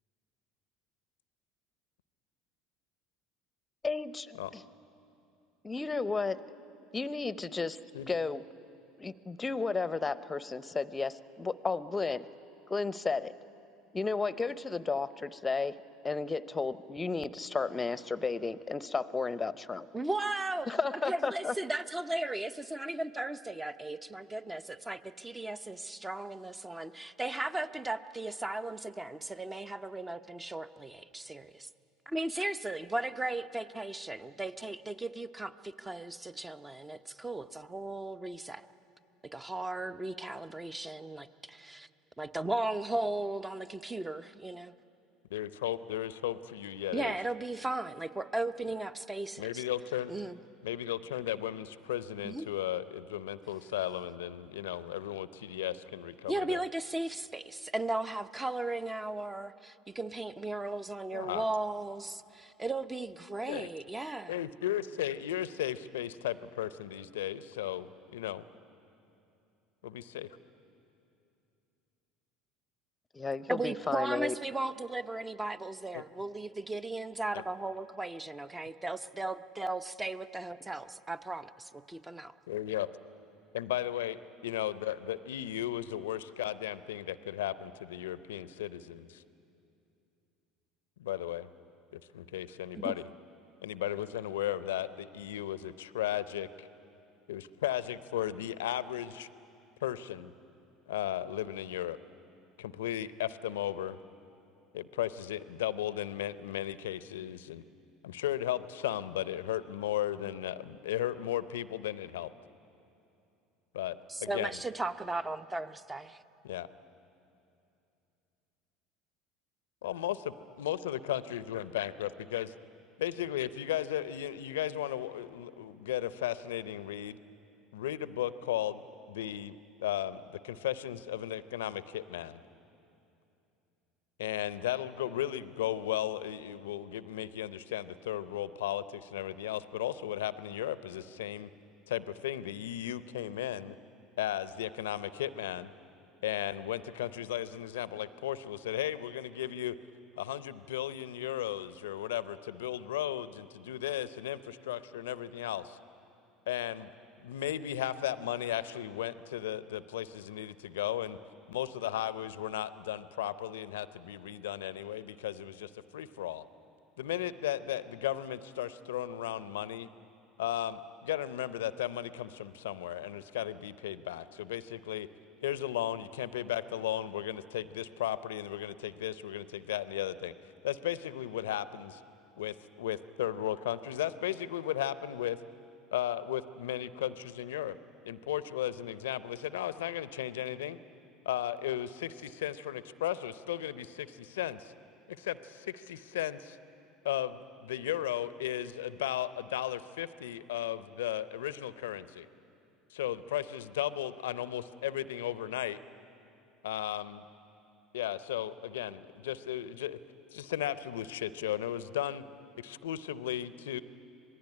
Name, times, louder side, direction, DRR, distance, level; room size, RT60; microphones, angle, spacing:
voice 1, 3.8-4.6 5.6-6.4 6.9-7.8 8.1-8.4 9.0-12.3 12.7-13.3 13.9-15.8 16.0-19.9 20.7-21.5 73.1-74.4, left 4 dB, 20° left, 16 dB, 0.8 m, -33 dB
voice 2, 19.9-20.7 21.1-31.7 32.1-38.7 39.2-41.9 42.2-44.7 46.9-49.6 50.1-50.4 52.2-52.5 56.3-64.4 73.5-81.4 82.1-82.3 92.7-92.9 114.1-116.2, right 2 dB, 15° right, 12 dB, 0.8 m, -36 dB
voice 3, 45.3-47.2 49.4-50.1 50.6-56.6 61.1-61.4 63.5-63.7 64.3-68.4 69.8-70.3 75.9-76.0 77.3-77.4 82.5-82.9 83.5-89.2 91.0-91.5 91.9-93.0 93.6-96.7 97.3-99.3 99.8-100.3 100.9-102.0 102.6-104.0 104.7-107.6 108.0-112.3 113.7-114.5 116.4-116.7 119.8-122.5 123.0-127.2 127.7-128.8 129.1-132.4 134.2-141.5 141.9-143.7 144.2-145.7 146.2-149.8 150.2-155.8 156.5-156.9 157.2-161.2 161.5-166.4 167.0-169.9 170.4-175.1 175.4-180.3 180.6-182.0 182.4-185.4 185.9-187.8 188.0-190.8 191.2-194.7 195.1-196.6 197.0-202.3 202.9-205.8 206.6-207.2 207.9-210.0 210.3-212.2 212.6-213.8, left 12 dB, 80° left, 16 dB, 0.6 m, -35 dB
26.0 x 18.5 x 9.8 m, 2.7 s
hypercardioid pair, 70°, 0 cm